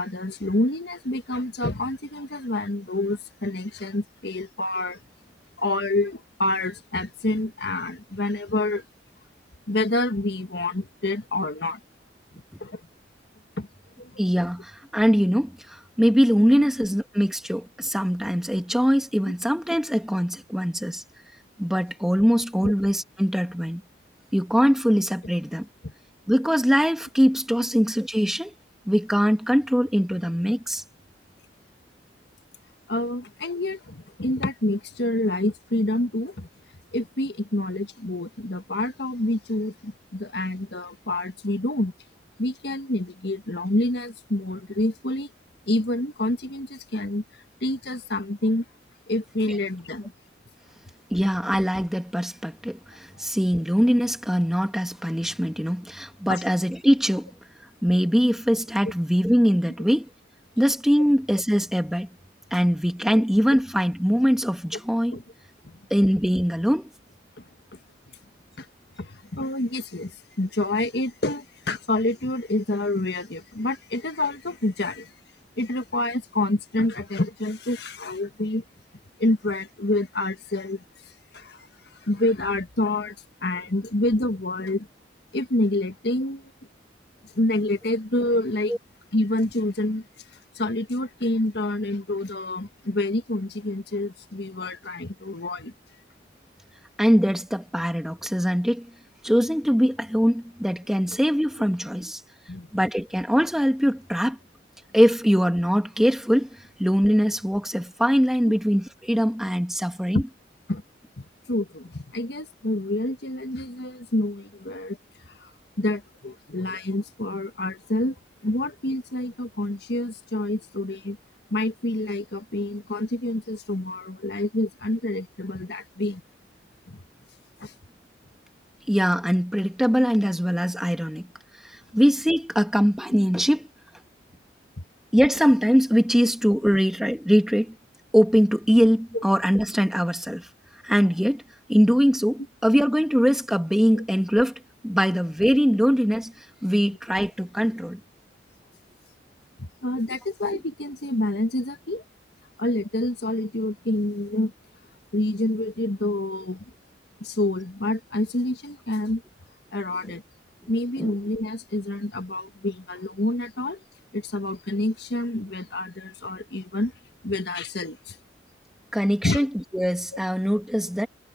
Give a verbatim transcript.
others. Loneliness becomes a consequence when those connections fail for all are absent and whenever whether we want it or not. Yeah, and you know, maybe loneliness is a mixture, sometimes a choice, even sometimes a consequences, but almost always intertwined. You can't fully separate them because life keeps tossing situation we can't control into the mix. Uh, and yet, in that mixture lies freedom too. If we acknowledge both the part of we choose the, and the parts we don't, we can navigate loneliness more gracefully. Even consequences can teach us something if we let them. Yeah, I like that perspective. Seeing loneliness uh, not as punishment, you know, but as a teacher. Maybe if we start weaving in that way, the string is a bit, and we can even find moments of joy in being alone. Uh, yes, yes. Joy, it solitude is a rare gift, but it is also fragile. It requires constant attention to how we interact with ourselves, with our thoughts, and with the world. If neglecting neglected, uh, like even chosen solitude, can turn into the very consequences we were trying to avoid. And that's the paradox, isn't it? Choosing to be alone that can save you from choice, but it can also help you trap. If you are not careful, loneliness walks a fine line between freedom and suffering. True, true. I guess the real challenge is, is knowing where that lines for ourselves. What feels like a conscious choice today might feel like a pain consequences tomorrow. Life is unpredictable that way. Yeah, unpredictable and as well as ironic. We seek a companionship, yet sometimes we choose to retreat, retreat hoping to help or understand ourselves. And yet, in doing so, uh, we are going to risk uh, being engulfed by the very loneliness we try to control. Uh, that is why we can say balance is a key. A little solitude can regenerate the soul, but isolation can erode it. Maybe loneliness isn't about being alone at all, it's about connection with others or even with ourselves. Connection, yes, I've noticed that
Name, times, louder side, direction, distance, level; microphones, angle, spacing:
voice 1, 0.0-5.0 5.6-8.8 9.7-11.8 12.6-12.8 13.6-13.7 14.0-14.2 19.3-19.4 22.6-22.7 25.8-25.9 32.9-36.5 36.9-41.9 42.4-45.3 45.7-47.2 47.6-48.6 49.1-50.1 53.2-53.3 56.3-56.4 65.1-65.2 67.4-67.5 68.6-68.7 69.0-70.1 70.4-75.1 75.6-78.6 79.2-80.8 81.3-81.7 82.0-83.2 83.4-84.9 85.3-86.5 87.3-88.8 89.1-90.1 90.5-95.7 102.5-102.7 108.5-108.6 110.1-110.2 110.7-110.8 111.2-115.0 115.4-115.5 115.8-118.1 118.4-121.2 121.5-126.2 126.9-127.0 127.6-127.7 139.1-139.2 143.9-144.0 149.6-152.0 152.6-154.5 155.1-156.6 157.2-159.2 159.7-160.2 160.7-163.8 164.1-166.9 167.2-168.1 169.2-169.5, left 1 dB, 65° left, 1.6 m, -27 dB
voice 2, 14.2-21.0 21.6-23.8 24.3-25.7 26.3-28.5 28.9-30.8 51.1-57.3 57.8-60.1 60.6-62.1 62.5-65.2 65.9-66.9 88.7-88.8 97.0-98.9 99.2-102.2 102.7-104.4 104.9-106.5 106.8-110.2 128.9-131.3 131.6-133.7 135.1-137.7 138.1-140.5 140.8-141.4 141.7-144.5 144.8-148.0 150.5-150.6 161.0-161.1 168.9-171.1, equal, ahead, 1.9 m, -22 dB
head